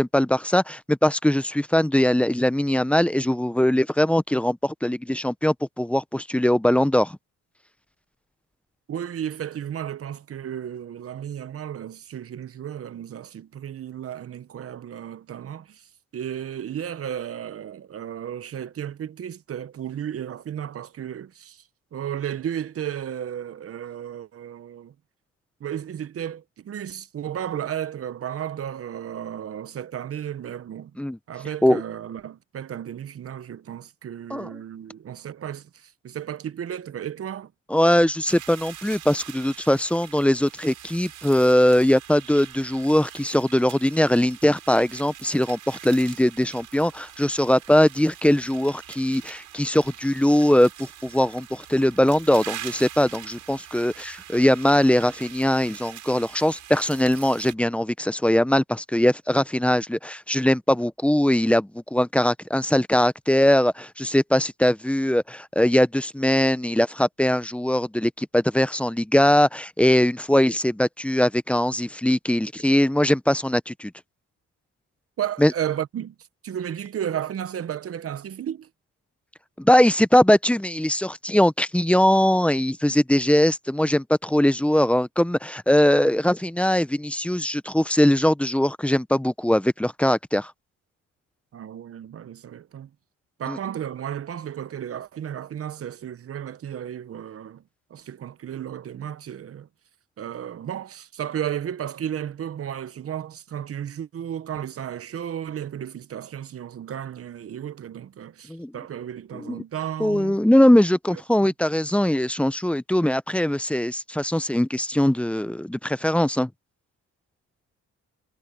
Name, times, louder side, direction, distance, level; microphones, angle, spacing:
voice 1, 0.0-7.2 31.0-31.2 31.6-31.8 34.3-34.5 37.7-73.9 75.4-75.5 79.6-90.5 93.5-93.6 108.5-108.7 109.3-109.6 110.0-116.5, left 1 dB, 5° left, 0.8 m, -21 dB
voice 2, 8.9-21.6 21.9-24.9 25.6-31.0 31.3-37.5 75.2-76.1 76.4-78.7 91.5-92.9 93.4-97.6 97.9-99.7 100.2-110.4 111.1-111.2, right 9 dB, 50° right, 0.9 m, -33 dB
sound 1, 38.3-57.5, right 11 dB, 75° right, 5.8 m, -43 dB
cardioid pair, 90°, 30 cm